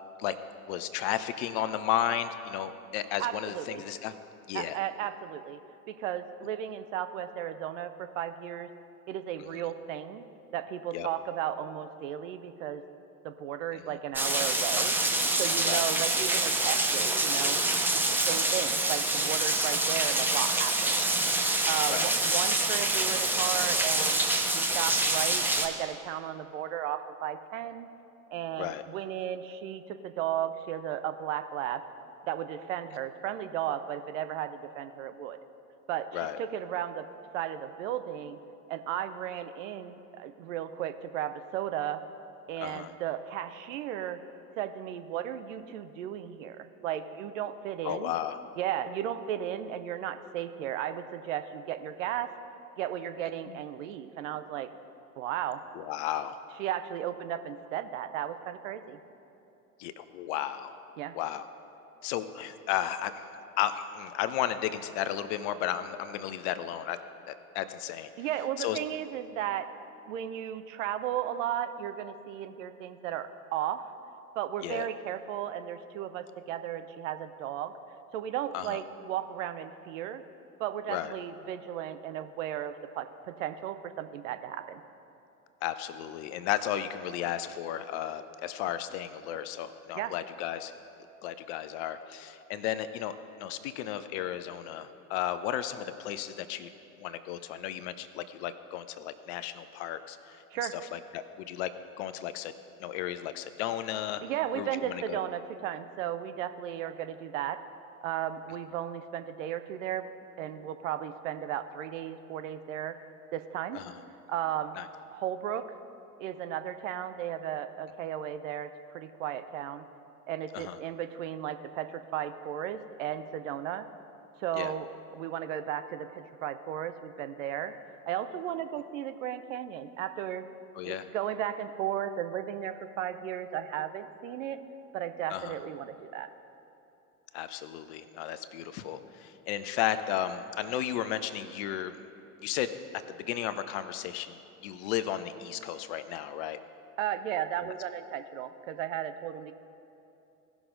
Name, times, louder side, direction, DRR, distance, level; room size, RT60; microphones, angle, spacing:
voice 1, 0.7-4.1 4.5-4.8 10.9-11.1 13.7-13.8 15.6-15.9 21.9-22.2 28.6-28.8 36.1-36.4 42.6-42.9 47.8-48.4 53.5-53.6 55.7-56.4 59.8-60.7 61.1-61.5 62.0-63.3 63.6-67.0 67.3-68.1 68.6-68.8 74.6-74.9 78.5-78.8 80.9-81.1 85.6-90.7 91.2-96.7 97.0-101.7 102.0-102.5 102.8-104.2 104.5-105.2 113.7-113.9 114.8-114.9 120.5-120.8 124.6-124.7 130.8-131.1 135.3-135.5 137.3-141.9 142.4-142.8 143.1-146.6 147.6-147.7, left 11 dB, 50° left, 12 dB, 0.6 m, -34 dB
voice 2, 3.2-3.8 4.5-5.6 5.9-8.7 9.1-10.2 10.5-12.8 13.2-15.0 15.4-17.6 17.9-21.0 21.6-24.2 24.5-27.9 28.3-31.8 32.3-35.4 35.9-37.0 37.3-38.4 38.7-42.0 42.5-44.2 44.6-48.1 48.6-52.3 52.8-54.7 55.2-55.6 56.6-59.0 61.0-61.2 68.2-69.7 70.1-73.8 74.4-77.7 78.1-80.2 80.6-84.8 89.3-89.4 90.0-90.1 100.5-100.8 104.2-107.6 108.0-110.1 110.4-113.0 113.3-113.8 114.3-114.8 115.1-115.7 116.2-119.8 120.3-123.9 124.4-127.7 128.1-130.4 130.8-134.6 134.9-136.3 147.0-149.5, right 11 dB, 60° right, 10 dB, 0.6 m, -35 dB
Rain, 14.1-25.7, right 2 dB, 5° right, 0.7 m, -26 dB
17.0 x 6.0 x 3.8 m, 2.8 s
figure-of-eight pair, 70°, 43 cm